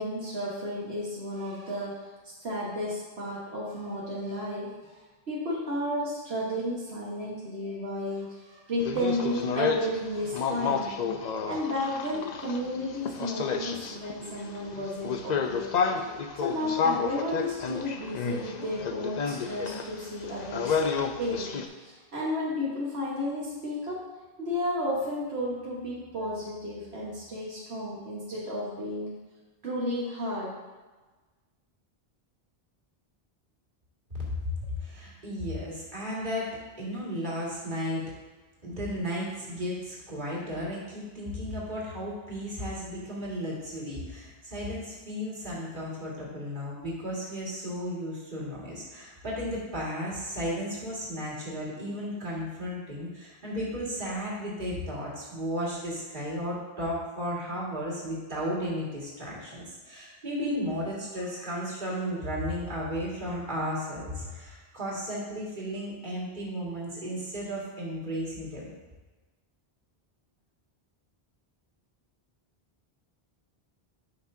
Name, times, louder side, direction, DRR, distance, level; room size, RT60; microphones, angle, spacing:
voice 1, 0.0-5.0 5.3-10.9 11.4-15.9 16.4-20.8 21.2-24.1 24.4-29.1 29.6-30.6, left 1 dB, 85° right, -6 dB, 1.7 m, -33 dB
sound 1, 8.8-21.7, left 5 dB, 50° left, 0.6 m, -31 dB
voice 2, 34.3-36.5 36.8-38.0 38.6-68.7, equal, 50° right, -6 dB, 2.3 m, -34 dB
11.0 x 5.9 x 2.7 m, 1.3 s
omnidirectional pair, 1.0 m